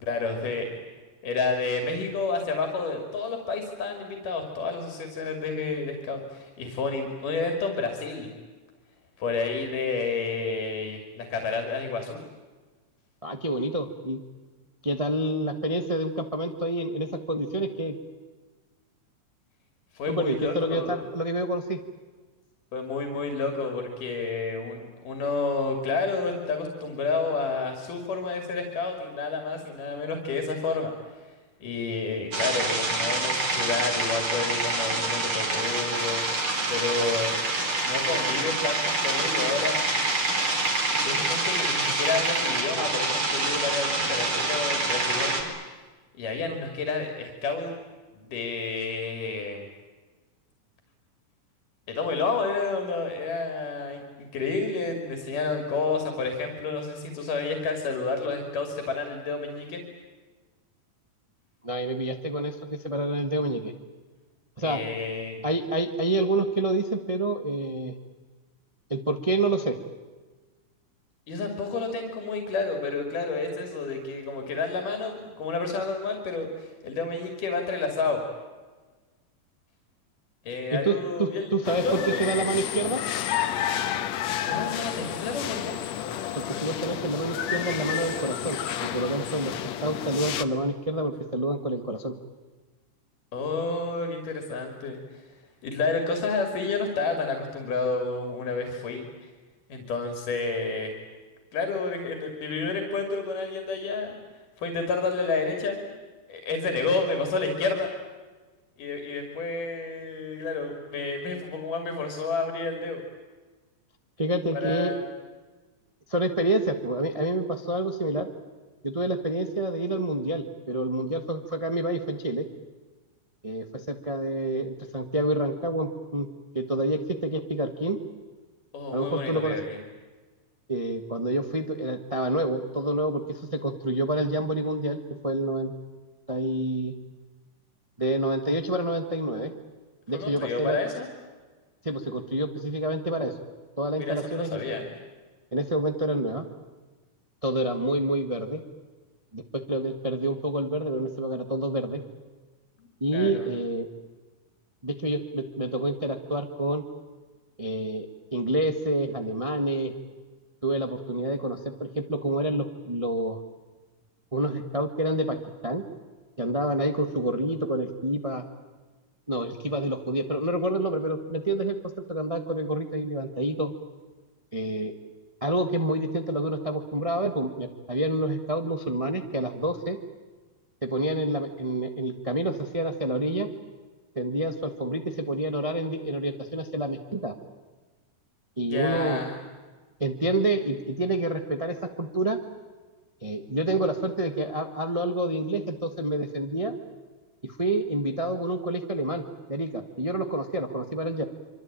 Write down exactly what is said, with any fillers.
Claro, de- era de México hacia abajo, de todos los países estaban invitados, todas las asociaciones de, de Scout. Y fue un, un evento en Brasil, por ahí de las cataratas de Iguazú. Ah, qué bonito. ¿Y qué tal la experiencia de un campamento ahí en, en esas condiciones? Que Fue súper muy distinto a lo que, está- loco. lo que me conocí. Fue muy, muy loco porque un- uno, claro, está acostumbrado a su forma de ser scout y nada más y nada menos que esa forma. Y claro, no es una ciudad, igual puede ir con movimiento de público, pero no convives tanto con ellos ahora. Hay gente que ni siquiera habla su idioma, por ejemplo, yo iba a la Caracas en Brasil y había unos que eran scout de Estamos locos, era, una- era increíble, me enseñaron cosas, por ejemplo, no sé si tú sabías que al saludar los scouts separan el dedo meñique. No, ahí me pillaste con eso que separaron el dedo meñique. O sea, hay, Eh, hay, hay algunos que lo dicen, pero eh, el por qué no lo sé. yo tampoco lo tengo muy claro, pero claro, es eso de que como que dan la mano como una persona normal, pero el dedo meñique va entrelazado. Eh, ¿Y tú, algo tú, tú bien sabes por qué se da la loco. mano izquierda? Ah, claro, ¿por qué? Porque supuestamente la mano izquierda es la mano del corazón. Y por lo tanto los scouts saludan con la mano izquierda porque saludan con el corazón. Oh, qué interesante. Y claro, cosas así yo no estaba tan acostumbrado una vez fui. Entonces, claro, en- en mi primer encuentro con alguien de allá fue intentar darle a la derecha. Él se negó, me pasó a la izquierda. Y, de- y después, claro, me, me, un poco más me forzó a abrir el dedo. Fíjate que Para... son experiencias, pues. A mí, a mí me pasó algo similar. Yo tuve la experiencia de ir al mundial, pero el mundial fue, fue acá en mi país, fue en Chile. Eh, fue cerca de entre Santiago y Rancagua, un- que todavía existe, que es Picarquín. Oh, A lo muy mejor tú lo bonito, conoces. Pilarquín. Eh, cuando yo fui, era- estaba nuevo, todo nuevo, porque eso se construyó para el Jamboree Mundial, que fue el noventa y- de noventa y ocho para noventa y nueve. De ¿Fue hecho, yo construido pasé para la... eso? Sí, pues se construyó específicamente para eso. Todas las Mira, eso no lo instalaciones en ese, sabía. en ese momento eran nuevas. Todo era muy, muy verde. Después creo que perdió un poco el verde, pero en esa época era todo verde. Y Claro. eh, de hecho yo, me, me tocó interactuar con eh, ingleses, alemanes. Tuve la oportunidad de conocer, por ejemplo, cómo eran los, los- unos scouts que eran de Pakistán, que andaban ahí con su gorrito, con el kipa, no, el kipa de los judíos, pero no recuerdo el nombre, pero me entiendes el concepto, que andaban con el gorrito ahí levantadito. Eh, algo que es muy distinto a lo que uno está acostumbrado a ver. Pues, habían unos scouts musulmanes que a las doce se ponían en, la- en- en el camino, se hacían hacia la orilla, tendían su alfombrita y se ponían a orar en, di- en orientación hacia la mezquita. Y Ya. uno entiende y, y tiene que respetar esas culturas. Eh, yo tengo la suerte de que ha- hablo algo de inglés, entonces me defendía y fui invitado con un colegio alemán de Arica, y yo no los conocía, los conocí para allá.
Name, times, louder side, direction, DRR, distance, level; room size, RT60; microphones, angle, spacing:
voice 1, 0.1-0.7 1.2-8.3 9.2-12.2 19.9-21.1 22.7-31.3 31.6-37.4 37.8-39.8 41.0-45.8 46.1-47.7 48.1-49.7 51.9-59.8 64.6-65.4 71.3-78.2 80.5-82.3 84.4-85.8 93.3-95.3 95.6-99.3 99.7-100.9 101.5-104.2 104.6-105.9 106.3-107.9 108.8-113.0 114.5-115.1 128.7-129.8 140.1-141.1 144.0-144.9 152.8-153.5 188.6-189.4, left 4 dB, 90° left, 4 dB, 4.3 m, -30 dB
voice 2, 13.2-14.2 14.8-18.0 20.1-21.8 61.6-63.7 64.6-64.8 65.4-67.9 68.9-69.8 80.7-83.0 86.3-92.1 114.2-114.9 116.1-118.3 118.8-122.5 123.4-126.3 126.5-128.0 128.9-129.6 130.7-135.7 136.3-137.0 138.0-139.5 140.1-140.8 141.8-143.3 143.8-144.6 145.5-146.4 147.4-148.6 149.3-152.0 153.0-153.9 154.8-156.8 157.6-159.9 160.6-163.4 164.3-165.4 165.6-165.8 166.4-168.4 169.3-171.8 172.1-173.7 174.5-174.9 175.4-180.0 180.8-183.5 184.1-187.3 188.6-189.2 190.0-192.4 193.2-196.7 197.4-201.2, right 1 dB, 65° right, 6 dB, 0.3 m, -28 dB
sound 1, 32.3-45.4, right 2 dB, 40° right, 4.9 m, -26 dB
sound 2, 81.6-90.4, left 11 dB, 70° left, 2.1 m, -31 dB
26.5 x 24.5 x 8.9 m, 1.3 s
omnidirectional pair, 3.6 m